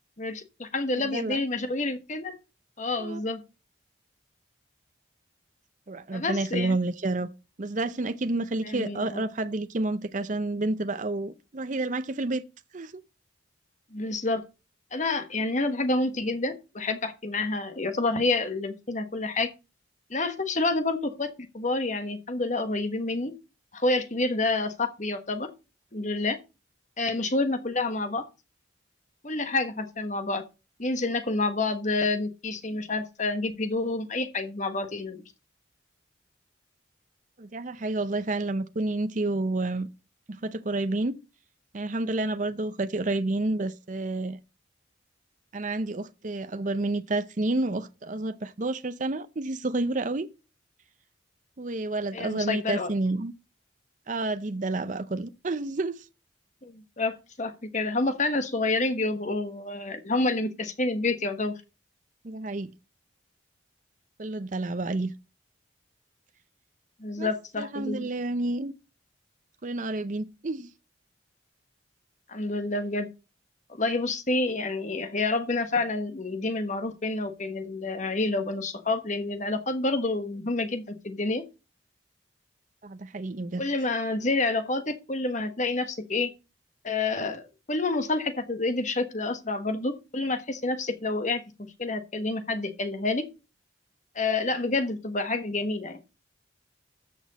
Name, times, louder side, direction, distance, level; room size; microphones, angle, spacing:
voice 1, 0.2-2.3 2.8-3.4 6.1-6.8 8.6-9.2 13.9-14.4 14.9-19.5 20.1-23.3 23.7-25.5 25.9-26.4 27.0-28.2 29.2-30.4 30.8-35.2 52.1-52.9 56.6-61.5 67.0-68.1 72.3-73.1 73.7-81.4 83.6-86.3 86.8-91.4 91.8-93.2 94.1-96.0, left 2 dB, 40° left, 1.3 m, -28 dB
voice 2, 1.0-1.4 3.0-3.2 5.9-7.3 7.6-12.4 12.7-13.0 37.4-39.9 40.3-41.1 41.7-44.4 45.5-50.3 51.6-53.3 54.1-56.0 62.2-62.7 64.2-65.1 67.2-67.3 67.6-68.7 69.6-70.7 82.8-83.6, right 2 dB, 40° right, 0.6 m, -29 dB
13.5 x 6.2 x 4.1 m
head